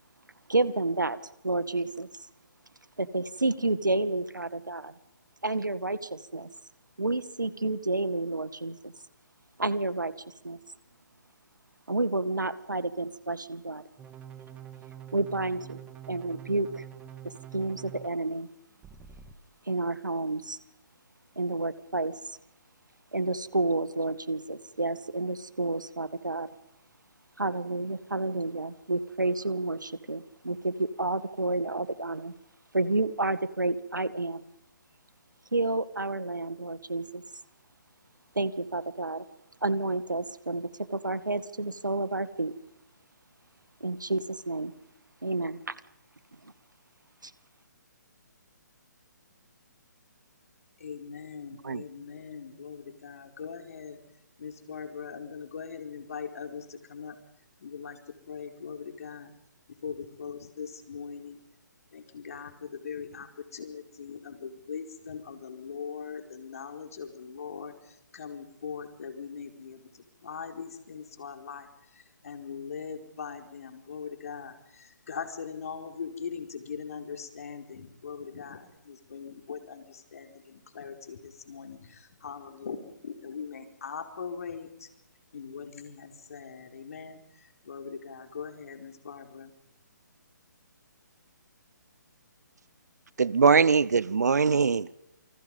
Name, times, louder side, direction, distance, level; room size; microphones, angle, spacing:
voice 1, 0.5-1.2 1.4-2.1 3.0-4.9 5.4-6.5 7.0-8.9 9.6-10.1 10.4-10.6 11.9-13.8 15.1-15.8 16.1-16.9 17.5-18.5 19.7-20.6 21.4-22.1 23.1-26.5 27.4-32.3 32.7-34.4 35.5-37.2 38.3-39.2 39.6-42.5 43.8-44.7 45.2-45.8 46.3-46.5 47.2-47.3, right 2 dB, 80° right, 2.0 m, -30 dB
sound 1, 14.0-18.1 18.8-19.3, right 10 dB, 10° right, 1.9 m, -46 dB
voice 2, 50.8-54.0 54.4-57.2 57.6-58.0 58.3-59.3 59.8-61.4 61.9-84.9 85.3-89.5, left 6 dB, 50° left, 4.5 m, -41 dB
voice 3, 93.2-94.9, right 5 dB, 60° right, 0.9 m, -22 dB
29.0 x 25.0 x 5.5 m
figure-of-eight pair, 135°, 10 cm